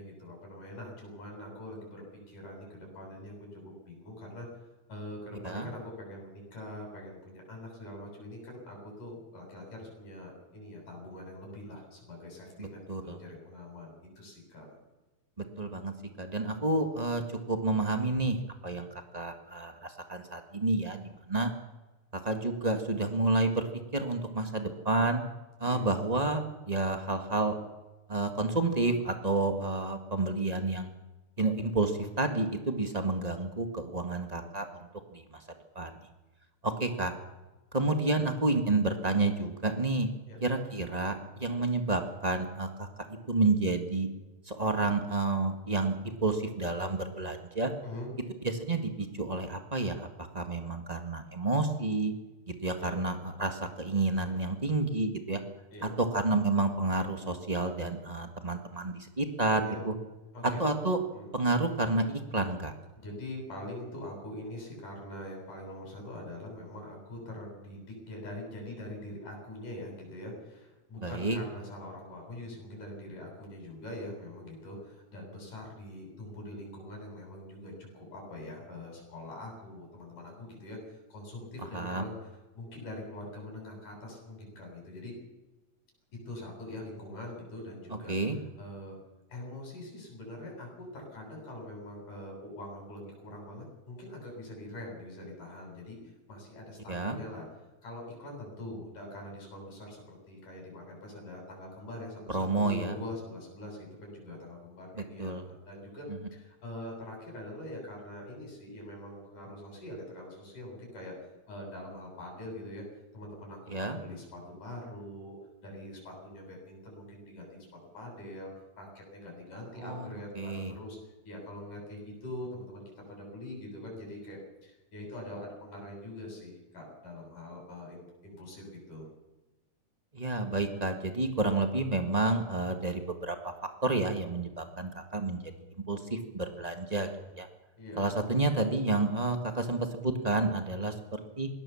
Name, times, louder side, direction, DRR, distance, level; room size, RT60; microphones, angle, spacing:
voice 1, 0.0-4.5 4.9-14.7 25.6-25.9 38.1-38.3 40.3-40.4 47.8-48.1 52.8-52.9 55.7-55.9 59.4-59.8 60.3-60.6 61.1-61.3 63.0-82.1 82.5-85.1 86.3-89.0 89.3-96.0 96.3-97.5 97.8-111.1 111.5-112.8 113.1-115.4 115.6-117.6 117.9-118.5 118.8-121.0 121.2-129.1 137.8-138.0, left 1 dB, 85° left, 0 dB, 9.7 m, -43 dB
voice 2, 12.6-13.2 15.6-17.2 17.5-18.9 19.1-21.5 22.2-23.7 23.9-25.2 25.6-27.6 28.1-30.9 31.4-31.9 32.2-34.7 35.1-35.4 35.7-35.9 36.6-37.1 37.7-40.1 40.4-42.9 43.3-44.1 44.5-47.7 48.4-50.1 50.3-52.1 52.6-55.4 56.1-59.9 60.6-61.0 61.3-62.7 71.0-71.4 81.7-82.0 88.1-88.4 96.9-97.2 102.3-102.9 105.2-105.4 113.7-114.0 119.8-120.1 120.3-120.7 130.1-133.5 133.8-135.5 135.9-137.1 137.4-137.5 138.0-141.5, right 2 dB, 20° right, 5 dB, 1.3 m, -30 dB
22.0 x 17.5 x 7.2 m, 1.1 s
omnidirectional pair, 3.5 m